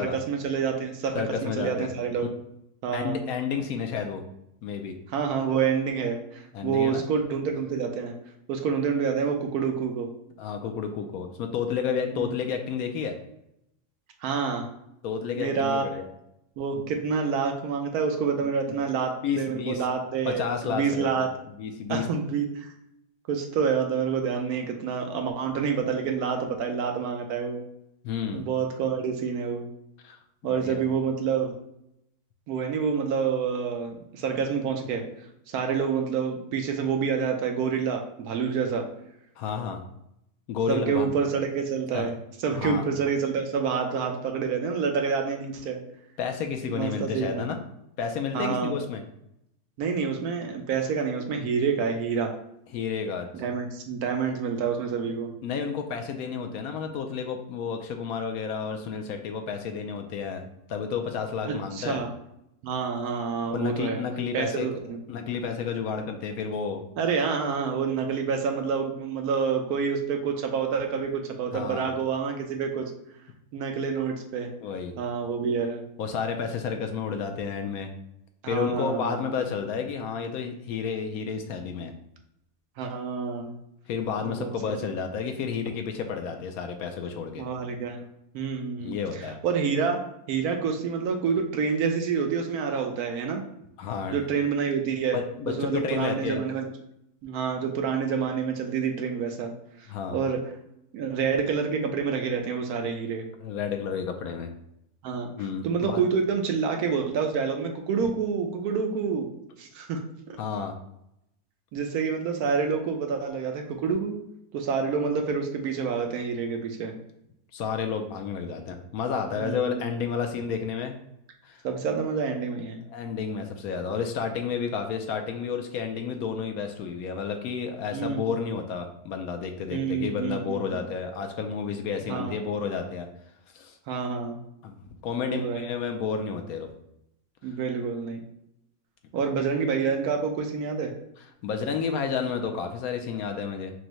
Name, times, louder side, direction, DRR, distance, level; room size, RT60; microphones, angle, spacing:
voice 1, 0.0-2.3 2.8-3.2 5.1-8.1 8.5-10.1 12.2-12.3 14.2-14.7 15.4-15.8 16.6-21.3 21.9-22.7 23.3-27.6 28.3-29.7 30.4-31.5 32.5-35.0 35.5-38.8 40.7-42.1 42.4-45.8 46.7-47.4 48.3-48.7 49.8-52.3 53.3-55.3 61.5-62.1 62.6-64.0 64.3-65.0 67.0-72.9 73.5-74.5 75.0-75.8 78.4-79.2 82.8-83.5 84.2-84.5 87.4-88.0 88.3-90.0 90.3-93.4 94.1-95.2 95.5-96.7 97.2-99.5 100.1-100.4 100.9-103.3 105.0-105.3 105.6-109.3 109.6-110.4 111.7-114.2 114.5-117.0 119.4-119.8 121.6-122.8 127.9-128.2 129.7-130.6 132.1-132.3 133.9-134.4 135.2-135.7 137.4-138.2 139.1-140.9, right 6 dB, 75° right, 4 dB, 1.1 m, -28 dB
voice 2, 1.1-1.9 2.9-4.2 4.6-4.9 6.5-7.0 10.4-13.2 15.0-16.1 16.7-16.9 18.4-18.8 19.2-19.9 20.3-21.1 21.6-22.1 28.0-28.4 30.0-30.2 30.5-30.8 39.4-39.8 40.5-41.1 41.9-42.1 42.5-42.9 46.2-47.6 48.0-49.0 52.7-53.3 55.4-62.0 63.5-66.8 71.5-71.9 74.6-74.9 76.0-77.9 78.5-81.9 83.9-87.4 88.8-89.4 93.8-94.2 95.1-96.4 99.9-100.2 103.4-104.5 105.3-106.0 110.4-110.8 117.5-121.0 121.4-121.6 122.9-133.1 133.5-133.8 134.6-134.7 135.0-136.7 141.4-143.7, left 6 dB, 70° left, 5 dB, 1.0 m, -31 dB
6.1 x 2.1 x 3.0 m, 0.79 s
omnidirectional pair, 1.7 m